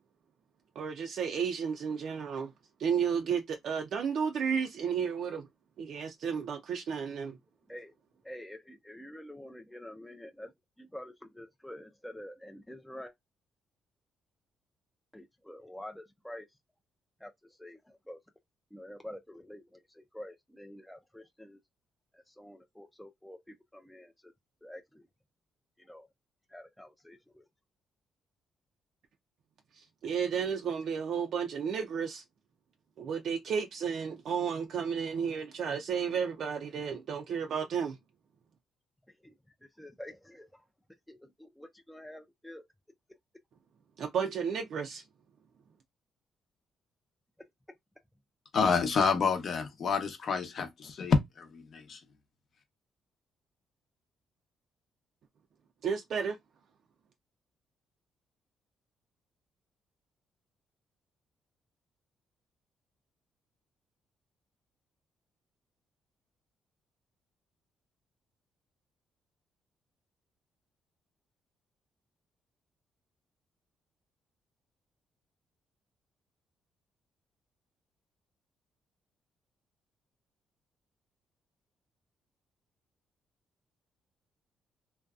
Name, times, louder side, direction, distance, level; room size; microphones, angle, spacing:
voice 1, 0.8-2.5 2.8-5.5 5.8-7.4 30.0-32.2 33.0-38.0 44.0-45.0 55.8-56.4, right 7 dB, 70° right, 0.4 m, -32 dB
voice 2, 8.2-10.5 10.8-13.1 15.1-16.5 17.2-18.2 18.7-21.6 22.1-24.3 24.6-25.1 25.8-26.1 26.5-27.5 39.2-39.4 39.7-40.7 41.1-42.6, left 1 dB, 5° left, 0.4 m, -48 dB
voice 3, 48.5-52.0, left 5 dB, 55° left, 0.7 m, -28 dB
2.6 x 2.2 x 2.3 m
cardioid pair, 90°, 0 cm